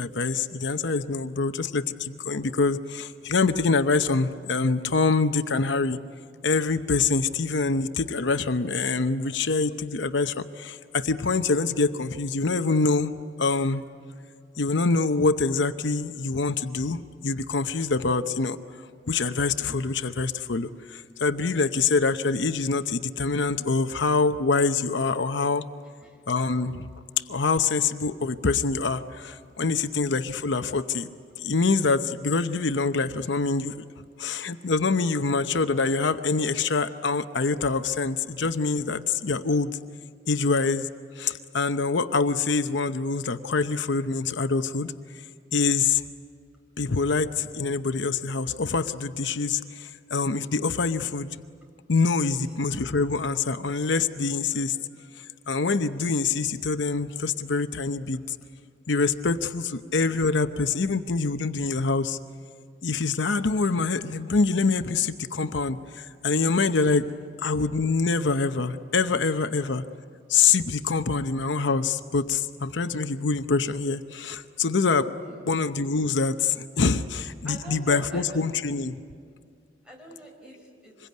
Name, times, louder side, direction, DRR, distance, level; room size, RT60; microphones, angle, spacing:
voice 1, 0.0-6.0 6.4-13.1 13.4-13.8 14.6-18.6 19.1-25.6 26.3-26.9 27.2-31.1 31.4-33.8 34.2-39.7 40.3-40.9 41.1-45.2 45.5-46.0 46.8-51.4 51.9-54.8 55.1-58.4 58.9-62.2 62.8-67.1 67.4-69.9 70.3-75.1 75.4-79.0, left 4 dB, 75° left, 9 dB, 0.8 m, -25 dB
voice 2, 75.1-75.5 77.4-78.6 79.8-80.9, right 1 dB, 5° right, -1 dB, 5.0 m, -44 dB
26.5 x 22.0 x 9.4 m, 2.2 s
head